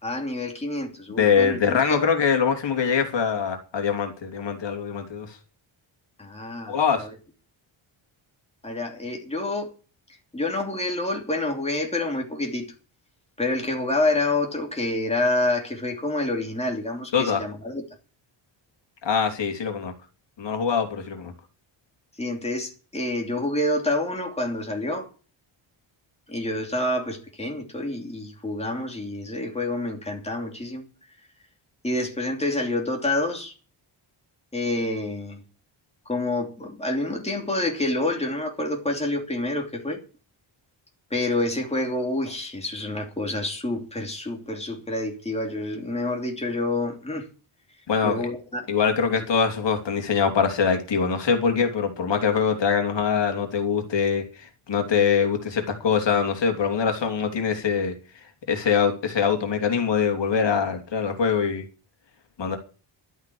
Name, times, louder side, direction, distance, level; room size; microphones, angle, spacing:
voice 1, 0.0-2.0 6.2-7.1 8.6-9.7 10.3-12.7 13.4-17.8 22.2-25.1 26.3-30.9 31.8-33.5 34.5-35.4 36.1-40.0 41.1-47.3 48.0-48.7 49.2-49.3, left 2 dB, 15° left, 2.8 m, -28 dB
voice 2, 1.1-5.4 6.7-7.1 17.1-17.4 19.0-19.9 20.4-21.3 47.9-48.2 48.7-57.9 58.5-61.6 62.4-62.6, left 6 dB, 60° left, 3.0 m, -23 dB
12.5 x 8.2 x 8.6 m
wide cardioid pair, 150°, 49 cm